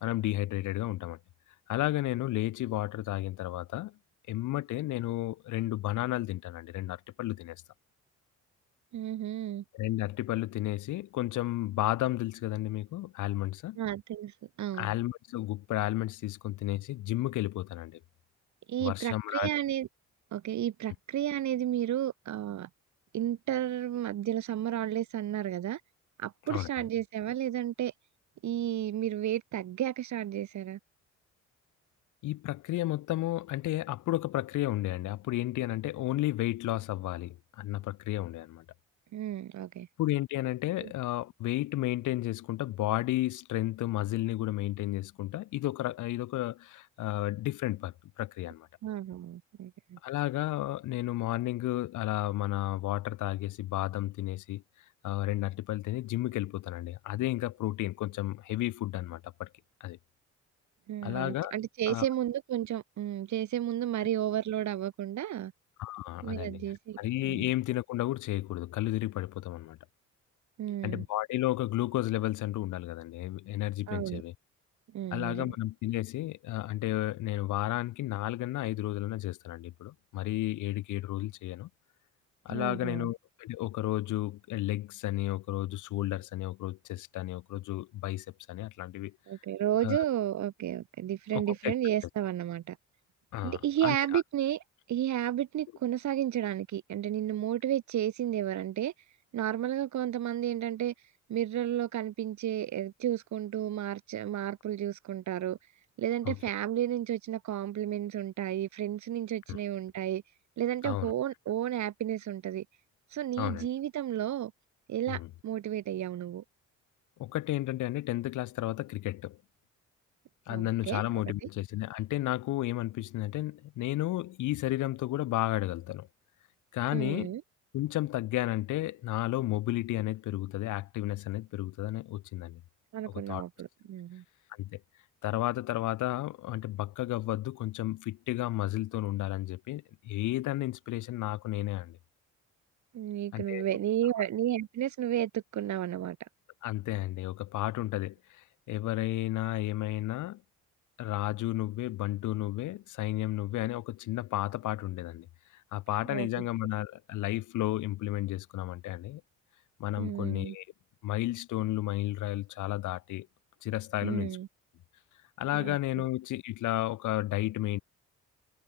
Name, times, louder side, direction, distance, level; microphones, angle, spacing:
voice 1, 0.0-1.2 1.7-3.9 4.3-7.6 9.7-13.8 14.8-18.0 18.8-19.5 26.5-26.7 32.2-38.6 40.0-48.7 50.0-54.6 55.0-59.5 59.8-60.0 61.0-61.5 61.9-62.0 65.8-66.6 67.0-69.8 70.8-74.3 75.1-81.7 82.4-89.1 89.8-90.0 91.3-91.7 93.3-94.2 106.3-106.4 109.5-109.6 110.8-111.1 113.4-113.7 115.1-115.3 117.2-119.4 120.5-126.1 126.7-127.3 127.7-132.6 133.3-133.4 134.6-134.8 135.2-142.0 143.3-143.7 144.2-144.3 146.6-150.4 151.0-155.3 155.7-159.2 159.8-160.6 161.0-163.3 163.6-164.4 165.4-167.8, left 16 dB, 85° left, 1.2 m, -32 dB
voice 2, 8.9-9.6 13.8-14.9 18.7-19.9 20.3-22.7 23.1-25.8 26.2-27.9 28.4-30.8 39.1-39.9 40.8-40.9 48.8-50.0 60.9-65.5 66.2-67.0 67.2-67.5 70.6-71.0 73.9-74.2 74.9-75.5 82.5-83.1 89.3-92.8 93.4-94.6 94.9-98.9 99.3-100.9 101.3-105.6 106.0-110.2 110.6-112.7 113.1-114.5 114.9-116.4 120.5-121.0 121.4-121.5 126.9-127.4 132.9-134.2 142.9-146.2 156.1-156.5 160.0-160.6 164.0-164.5 165.5-166.1, right 12 dB, 70° right, 2.0 m, -32 dB
cardioid pair, 90°, 30 cm